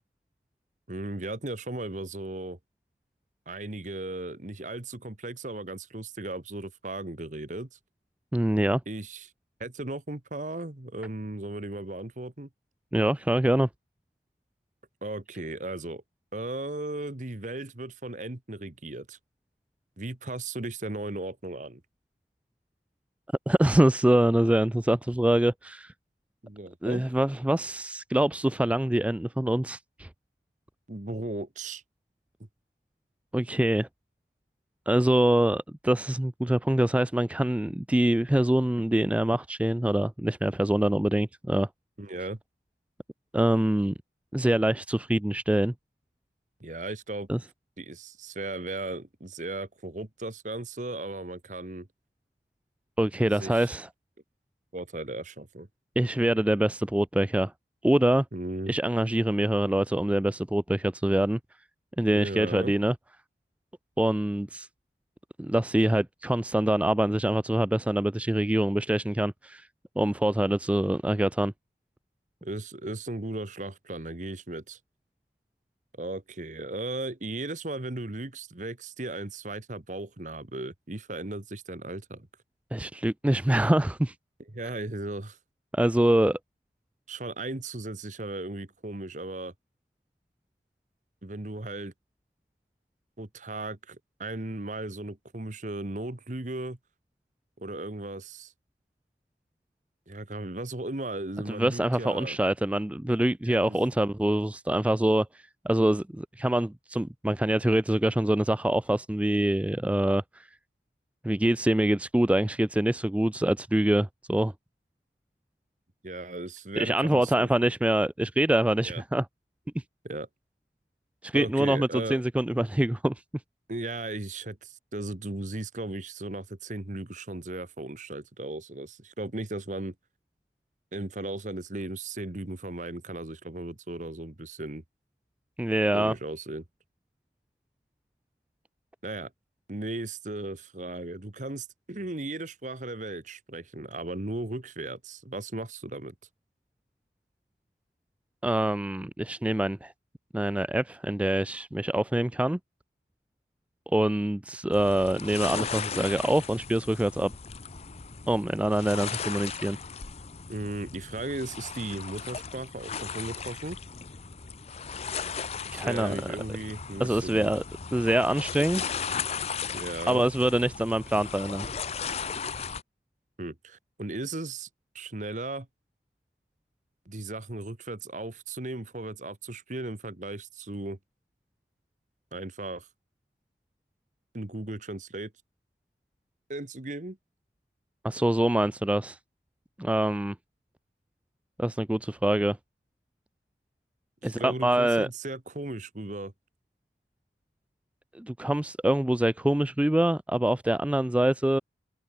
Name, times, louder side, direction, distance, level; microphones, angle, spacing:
voice 1, 0.9-2.6 3.5-7.8 8.9-9.3 9.6-12.5 15.0-16.0 16.3-19.2 20.0-21.8 26.4-27.0 30.9-31.8 42.0-42.4 46.6-47.3 47.8-51.9 53.4-53.7 54.7-55.7 58.3-58.7 62.1-62.7 72.4-74.8 76.0-82.3 84.5-85.4 87.1-89.5 91.2-91.9 93.2-96.8 97.6-98.5 100.1-102.4 103.5-103.8 116.0-117.5 118.8-119.0 120.0-120.3 121.3-122.2 123.7-129.9 130.9-134.8 135.9-136.6 139.0-139.3 139.7-146.1 160.5-163.8 165.7-167.5 169.7-170.2 173.4-174.7 174.9-175.7 177.1-181.0 182.3-182.9 184.3-185.3 186.5-187.2 194.2-196.3, right 2 dB, 45° right, 1.4 m, -36 dB
voice 2, 8.3-8.8 12.9-13.7 23.5-25.9 26.8-30.1 33.3-33.9 34.9-41.7 43.3-43.9 44.3-45.7 47.3-47.4 53.0-53.9 56.0-57.5 57.8-58.3 58.7-61.4 62.0-62.9 64.0-64.7 65.4-69.7 70.0-71.5 82.7-84.1 85.7-86.4 101.5-110.5 111.2-114.5 116.8-119.3 121.2-123.1 135.6-136.1 148.4-149.9 150.3-152.6 153.9-157.3 158.3-159.8 165.7-166.4 167.0-167.6 167.9-168.9 170.1-171.7 188.0-189.2 189.8-190.4 191.6-192.6 194.2-195.1 198.1-201.6, right 1 dB, 5° right, 0.3 m, -25 dB
sound 1, 154.7-172.8, left 6 dB, 35° left, 0.7 m, -36 dB
head